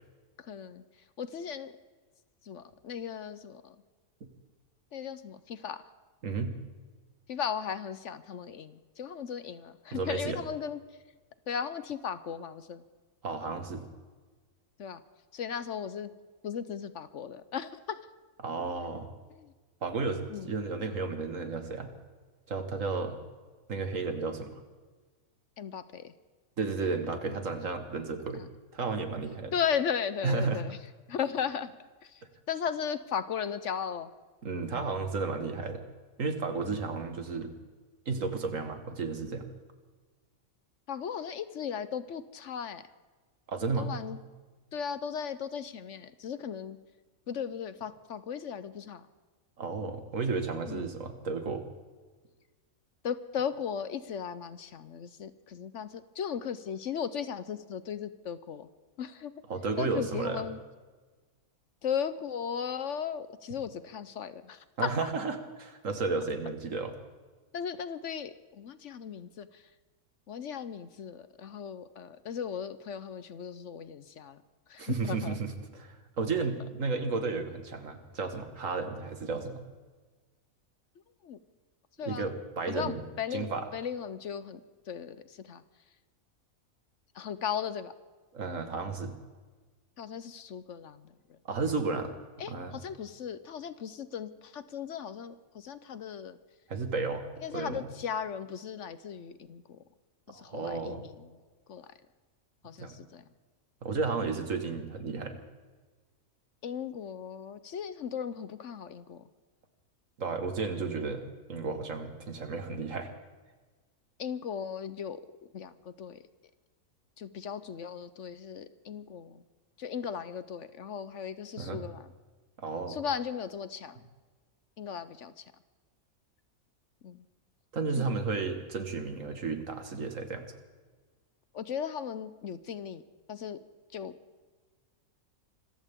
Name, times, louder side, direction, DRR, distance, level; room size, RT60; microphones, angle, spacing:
voice 1, 0.4-0.8 1.2-1.7 2.4-3.8 4.9-5.8 7.3-10.8 11.5-12.8 14.8-15.0 15.3-16.1 16.4-18.0 19.3-19.5 20.3-20.5 25.6-26.1 28.3-28.5 29.5-30.8 31.1-31.7 32.0-34.1 40.9-42.9 43.8-44.2 44.7-46.8 47.3-49.1 50.7-50.9 53.0-58.7 59.0-59.3 59.8-60.6 61.8-65.1 67.5-69.6 70.3-74.4 74.7-75.4 81.2-81.4 82.0-82.3 82.6-84.6 84.9-85.6 87.1-87.9 90.0-91.4 92.4-96.4 97.4-99.8 100.3-101.3 101.7-101.9 102.6-103.2 106.6-109.2 114.2-115.2 115.5-116.2 117.2-119.4 119.8-122.1 122.9-124.0 124.8-125.4 127.0-127.2 128.0-128.1 131.5-133.0 133.3-133.6 133.9-134.1, left 7 dB, 65° left, 13 dB, 1.0 m, -37 dB
voice 2, 6.2-6.6 9.9-10.4 13.2-13.8 18.4-19.1 19.8-21.9 22.5-23.2 23.7-24.6 26.6-28.4 28.7-29.5 30.2-30.6 34.4-35.8 36.2-37.5 38.1-39.5 43.5-43.9 49.6-51.6 59.5-60.5 64.8-66.9 74.8-79.7 82.1-83.0 83.3-83.7 88.3-89.1 91.5-92.2 92.5-92.8 96.7-97.3 97.5-97.9 100.3-101.0 102.8-102.9 103.8-105.4 110.2-113.1 121.6-121.8 122.6-123.0 127.7-130.5, right 4 dB, 65° right, 7 dB, 2.0 m, -33 dB
26.0 x 15.0 x 3.7 m, 1.4 s
omnidirectional pair, 1.5 m